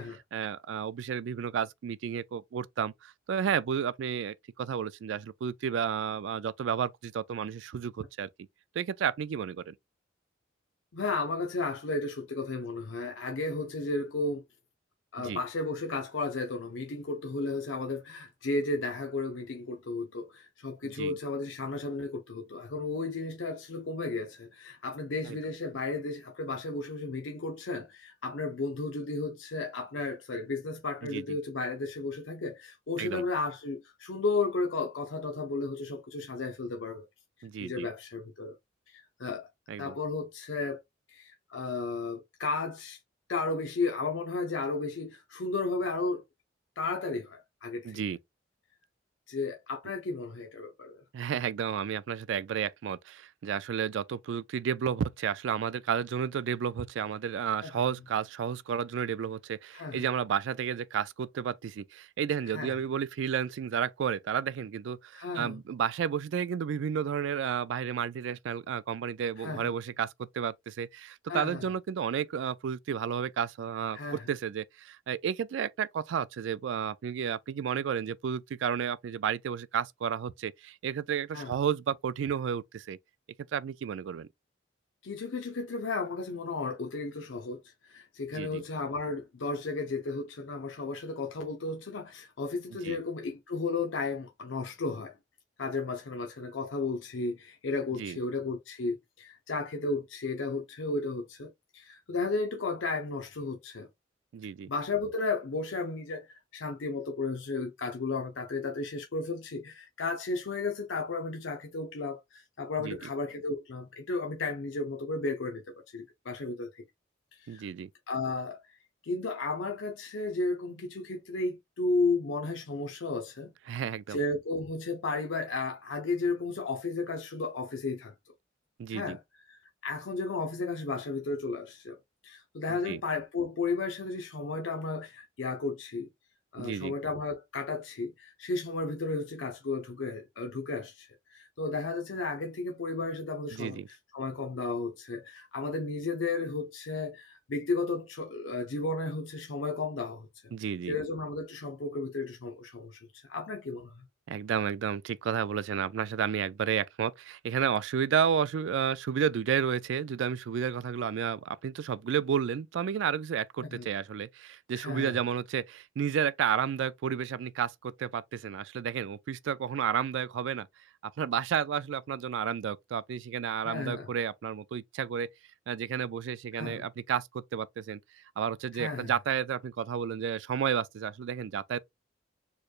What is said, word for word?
অ্যা আ অফিসের বিভিন্ন কাজ মিটিং এ ক করতাম। তো হ্যাঁ, প্রযু আপনি ঠিক কথা বলেছেন যে আসলে প্রযুক্তি বা আ যত ব্যবহার করছি তত মানুষের সুযোগ হচ্ছে আরকি। তো এক্ষেত্রে আপনি কি মনে করেন? ভাইয়া আমার কাছে আসলে এটা সত্যি কথাই মনে হয়। আগে হচ্ছে যেরকম আ জি, বাসায় বসে কাজ করা যাইত না। মিটিং করতে হলে হচ্ছে আমাদের যেয়ে, যেয়ে দেখা করে মিটিং করতে হতো। সবকিছু জি, হচ্ছে আমাদের সামনাসামনি করতে হতো। এখন ওই জিনিসটা আসলে কমে গেছে। আপনি একদম। দেশ-বিদেশে বাইরের দেশ আপনি বাসায় বসে, বসে মিটিং করছেন। আপনার বন্ধু যদি হচ্ছে আপনার সরি বিজনেস পার্টনার জি, যদি জি, হচ্ছে বাইরের দেশে বসে থাকে, ওর সাথে একদম। আপনি আস সুন্দর করে ক কথা-টথা বলে হচ্ছে সবকিছু সাজায় ফেলতে পারবেন জি, নিজের জি, ব্যবসার ভিতরে। আ একদম। তারপর হচ্ছে আ কাজটা আরো বেশি আমার মনে হয় যে আরো বেশি সুন্দরভাবে আরো তাড়াতাড়ি হয় আগের জি। থেকে। যে আপনার কি মনে হয় এটার ব্যাপারে? হ্যাঁ, একদম আমি আপনার সাথে একবারে একমত। যে আসলে যত প্রযুক্তি ডেভেলপ হচ্ছে, আসলে আমাদের কাজের জন্যই তো ডেভেলপ হচ্ছে। আমাদের আ হ্যাঁ, সহজ কাজ সহজ করার জন্য ডেভেলপ হচ্ছে। হ্যাঁ, এই যে হ্যাঁ, আমরা বাসা থেকে যে কাজ করতে পারতেছি। এই দেখেন যদি হ্যাঁ, আমি বলি ফ্রিল্যান্সিং যারা করে তারা দেখেন কিন্তু আ হ্যাঁ, বাসায় বসে থেকে কিন্তু বিভিন্ন ধরনের আ বাইরে মাল্টিন্যাশনাল আ কোম্পানিতে ব হ্যাঁ, ঘরে বসে কাজ করতে পারতেছে। তো হ্যাঁ, তাদের হ্যাঁ, জন্য কিন্তু অনেক আ প্রযুক্তি ভালোভাবে কাজ আ হ্যাঁ, করতেছে যে আ এক্ষেত্রে একটা কথা হচ্ছে যে আ আপনি কি আপনি কি মনে করেন যে প্রযুক্তির কারণে আপনি যে বাড়িতে বসে কাজ করা হচ্ছে এক্ষেত্রে একটা হ্যাঁ। সহজ বা কঠিনও হয়ে উঠতেছে। এক্ষেত্রে আপনি কি মনে করবেন? কিছু, কিছু ক্ষেত্রে ভাই আমার কাছে মনে হয় অতিরিক্ত সহজ। জি, সেখানে জি, হচ্ছে আমার দশ জায়গায় যেতে হচ্ছে না, আমার সবার সাথে কথা বলতে হচ্ছে না। অফিসে তো জি, যেরকম একটু হলেও টাইম নষ্ট হয়। কাজের মাঝখানে, মাঝখানে কথা বলছি, এটা জি, করছি, ওটা করছি, চা খেতে উঠছি, এটা হচ্ছে, ওইটা হচ্ছে। তো দেখা যায় একটু ক টাইম নষ্ট হচ্ছে। জি, জি, বাসার ভিতরে বসে আমি নিজে শান্তির মতো করে হচ্ছে ওই কাজগুলো অনেক তাড়াতাড়ি, তাড়াতাড়ি শেষ করে ফেলছি। কাজ শেষ হয়ে গেছে, তারপর আমি একটু চা খেতে উঠলাম। তারপর আমি জি, একটু জি, খাবার খেতে উঠলাম। একটু আমি টাইম নিজের মতো করে বের করে নিতে পারছি বাসার ভিতর থেকে। জি, জি, আ কিন্তু আমার কাছে যেরকম কিছু ক্ষেত্রে একটু মনে হয় সমস্যাও আছে। হ্যাঁ, একদম। যেরকম হচ্ছে পারিবার আ আগে যেরকম হচ্ছে অফিসের কাজ শুধু অফিসেই থাকতো। জি, জি, হ্যাঁ? এখন যেরকম অফিসের কাজ বাসার ভিতরে চলে আসছে। তো দেখা জি, যায় পা প পরিবারের সাথে যে সময়টা আমরা ইয়া করছি, আ জি, জি, সময়টা আমরা কাটাচ্ছি, সেই সময়ের ভিতরে হচ্ছে কাজগুলো ঢুকে আ ঢুকে আসছে। তো দেখা যাচ্ছে যে আগের থেকে পরিবারের সাথে আমাদের স জি, জি, সময় কম দেওয়া হচ্ছে। আমাদের নিজেদের হচ্ছে ব্যক্তিগত স আ জীবনে হচ্ছে সময় কম দেওয়া হচ্ছে। জি, জি। সেটার জন্য আমাদের একটু সম্পর্কের ভিতরে একটু সম সমস্যা হচ্ছে। আপনার কি মনে হয়? একদম, একদম ঠিক কথা বলেছেন। আপনার সাথে আমি একবারেই একমত। এখানে অসুবিধা ও অসু আ সুবিধা দুই টাই রয়েছে। যদি আমি সুবিধার কথাগুলো আমি আ আপনি তো সবগুলোই বললেন। তো আমি এখানে আরো কিছু এড হ্যাঁ, করতে হ্যাঁ, চাই আসলে। যে হ্যাঁ, সুবিধা হ্যাঁ, যেমন হচ্ছে নিজের একটা আরামদায়ক পরিবেশে আপনি কাজ করতে পারতেছেন। আসলে দেখেন অফিস তো আর কখনো আরামদায়ক হবে না। আপনার বাসা তো আসলে আপনার জন্য আরামদায়ক। তো আপনি সেখানে হ্যাঁ, আরামদায়ক হ্যাঁ, করে আপনার মতো ইচ্ছা করে আ যেখানে বসে সেখানে হ্যাঁ, আপনি কাজ করতে পারতেছেন। আবার হচ্ছে যে হ্যাঁ, একটা হ্যাঁ, যাতায়াতের আপনি কথা বললেন যে সময় বাঁচতেছে। আসলে দেখেন যাতায়াত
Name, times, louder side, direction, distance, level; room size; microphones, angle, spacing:
voice 1, 0.3-8.3 8.8-9.8 15.2-15.4 20.8-21.1 25.3-25.4 31.1-31.2 33.0-33.2 37.4-37.9 39.7-39.9 47.8-48.2 51.1-83.0 83.5-84.3 88.3-88.6 92.8-93.0 98.0-98.2 104.3-104.7 112.8-113.0 117.5-117.9 123.7-124.2 128.8-129.2 132.9-133.0 136.6-136.9 143.5-143.9 150.5-151.0 154.3-170.7 171.2-175.3 175.7-178.0 178.4-181.8, right 8 dB, 75° right, 0.3 m, -32 dB
voice 2, 10.9-14.4 15.1-37.1 37.6-38.6 38.9-39.5 39.8-40.8 41.1-43.0 43.3-46.2 46.8-48.0 49.3-51.0 57.6-57.7 59.7-60.0 62.5-62.7 65.1-65.6 69.4-69.7 71.3-71.7 73.9-74.2 81.3-81.5 85.0-95.1 95.6-103.9 104.7-116.8 117.3-117.7 118.1-118.8 119.0-123.8 124.1-128.1 128.9-129.2 129.5-132.0 132.2-136.1 136.5-150.3 150.9-154.0 163.6-163.8 164.7-165.1 173.6-174.1 176.5-176.8 178.7-179.1, left 3 dB, 85° left, 0.6 m, -34 dB
4.4 x 3.1 x 2.4 m
head